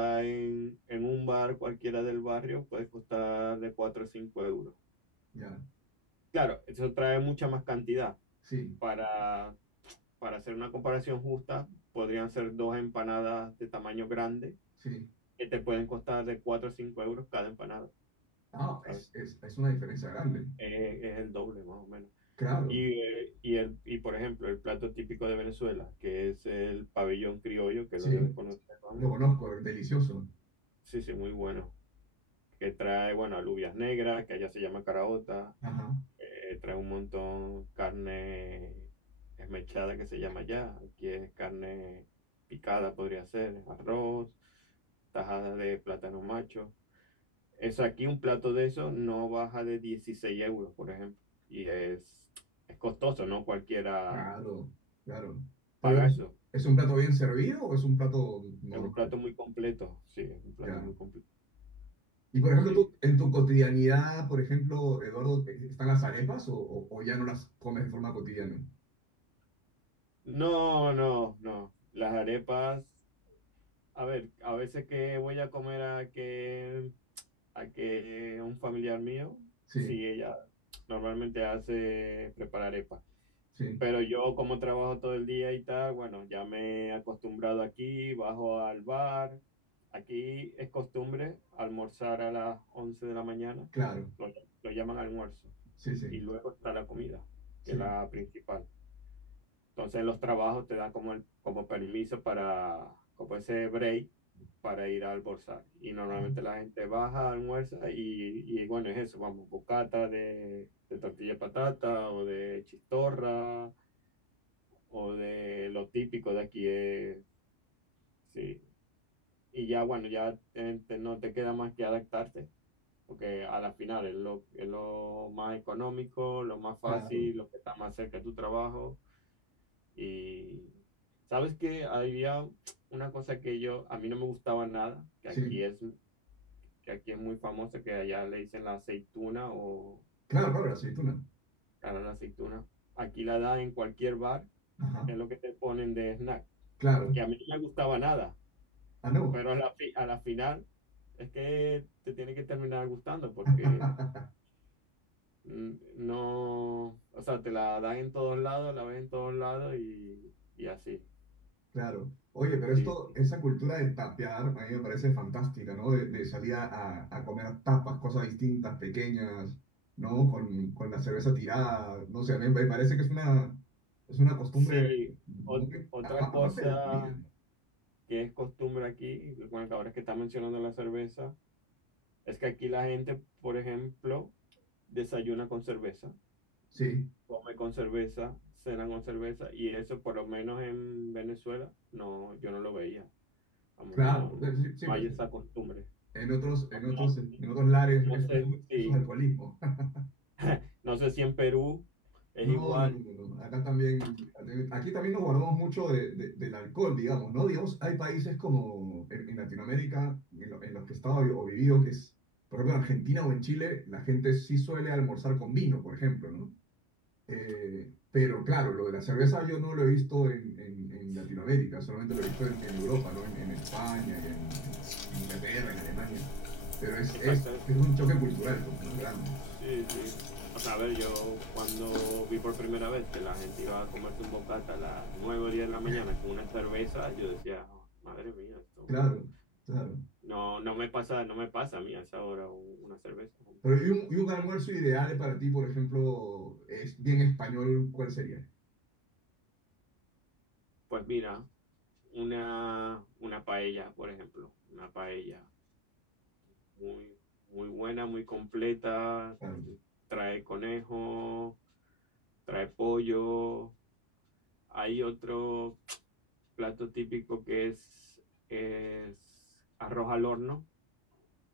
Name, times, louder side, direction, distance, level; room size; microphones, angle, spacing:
voice 1, 0.0-4.7 6.3-8.1 8.8-9.5 9.8-9.9 10.2-14.5 15.4-17.9 18.8-19.0 20.6-22.1 22.7-28.5 28.8-29.0 30.9-31.7 32.6-35.5 36.2-38.8 39.4-42.0 42.6-44.3 45.1-46.7 47.6-51.1 51.5-52.0 52.8-54.3 55.8-56.3 58.7-61.1 62.7-62.8 70.2-71.7 71.9-72.8 73.9-76.9 77.5-79.5 79.9-80.5 80.9-82.8 83.8-89.4 89.9-93.7 94.2-94.3 94.6-95.3 96.1-97.2 97.7-98.6 99.8-104.1 104.6-110.6 110.9-112.6 112.9-113.7 114.9-117.2 118.3-118.6 119.5-122.5 123.1-128.9 130.0-130.7 131.3-132.5 132.9-135.9 136.9-140.0 141.8-142.6 143.0-144.4 145.1-146.4 147.2-148.3 149.3-150.6 151.2-153.8 155.4-160.3 160.6-161.0 162.8-162.9 174.7-175.1 175.5-175.6 175.9-177.2 178.1-181.3 182.3-184.3 184.9-186.1 187.3-188.4 188.7-193.0 193.8-194.5 194.8-195.8 197.0-197.1 198.1-198.4 198.7-199.0 200.4-201.8 202.3-203.0 204.0-204.1 221.1-221.3 227.3-227.6 229.5-230.2 230.5-238.9 240.2-243.6 250.9-251.4 252.1-255.4 256.8-257.1 257.5-259.3 259.6-259.8 260.1-261.5 262.5-263.7 264.7-266.0 266.6-268.1 268.5-269.1 269.8-270.6, equal, 55° right, 1.5 m, -35 dB
voice 2, 5.3-5.6 8.5-8.8 14.8-15.1 18.5-20.6 22.4-22.8 28.0-28.4 28.9-30.3 35.6-36.0 54.1-54.7 55.1-55.5 55.8-56.1 56.5-58.9 60.6-60.9 62.3-68.7 79.7-80.0 83.6-83.8 93.7-94.1 95.8-96.2 97.7-97.9 106.1-106.4 126.9-127.3 135.3-135.6 140.3-141.2 144.8-145.2 146.8-147.2 149.0-149.4 153.4-154.3 161.7-169.5 170.0-173.6 174.1-174.9 175.3-177.1 186.7-187.1 193.9-195.2 196.1-200.1 202.4-212.1 212.5-216.5 217.3-226.3 226.8-229.4 235.8-236.0 238.9-239.3 239.7-240.0 243.6-248.4 259.4-259.7, right 2 dB, 5° right, 1.4 m, -30 dB
sound 1, 222.1-237.4, left 2 dB, 50° left, 0.9 m, -41 dB
2.8 x 2.6 x 2.5 m
omnidirectional pair, 1.3 m